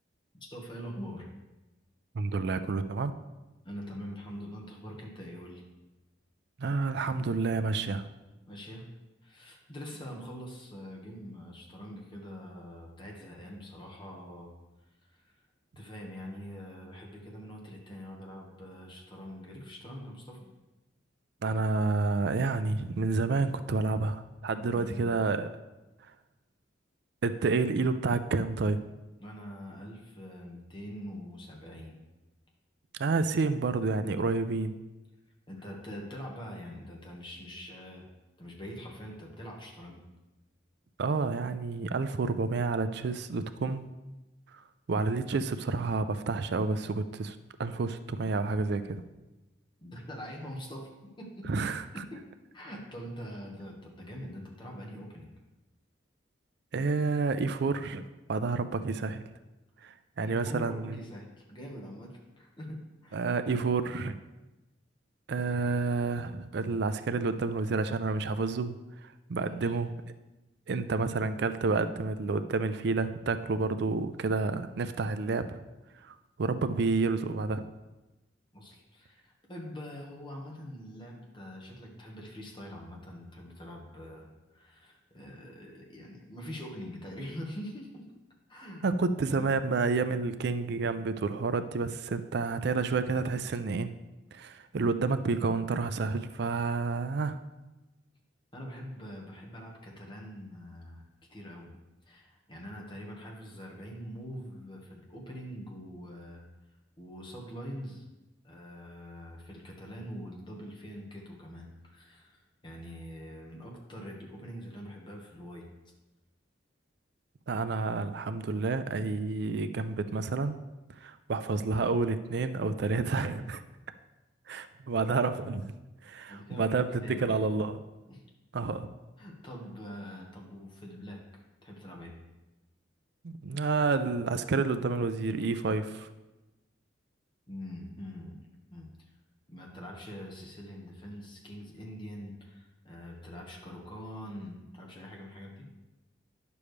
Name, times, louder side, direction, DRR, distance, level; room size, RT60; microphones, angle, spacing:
voice 1, 0.5-1.3 3.6-5.6 8.5-8.9 9.2-14.5 15.1-15.2 15.7-20.5 24.5-25.3 29.2-32.0 35.5-38.1 38.4-40.0 49.8-50.9 51.2-52.2 52.5-55.3 60.2-63.3 69.4-69.9 78.5-88.1 88.5-88.9 89.3-89.5 98.5-101.7 102.1-106.4 107.0-108.0 108.4-115.7 126.3-127.3 128.1-128.2 129.2-132.2 137.5-138.4 138.7-138.9 139.5-145.7, equal, 25° left, -1 dB, 1.5 m, -44 dB
voice 2, 2.1-3.1 6.6-8.1 21.4-25.5 27.2-28.8 33.0-34.7 41.0-43.9 44.9-49.0 51.5-51.8 56.7-58.0 58.3-59.2 59.8-61.0 63.1-64.2 65.3-68.7 69.3-69.9 70.7-75.6 76.0-77.6 88.8-93.9 94.3-97.4 117.5-120.6 121.0-123.6 124.5-125.7 126.0-127.8 128.5-128.9 133.2-136.1, right 4 dB, 60° right, 11 dB, 0.4 m, -29 dB
10.0 x 6.9 x 3.3 m, 1.0 s
head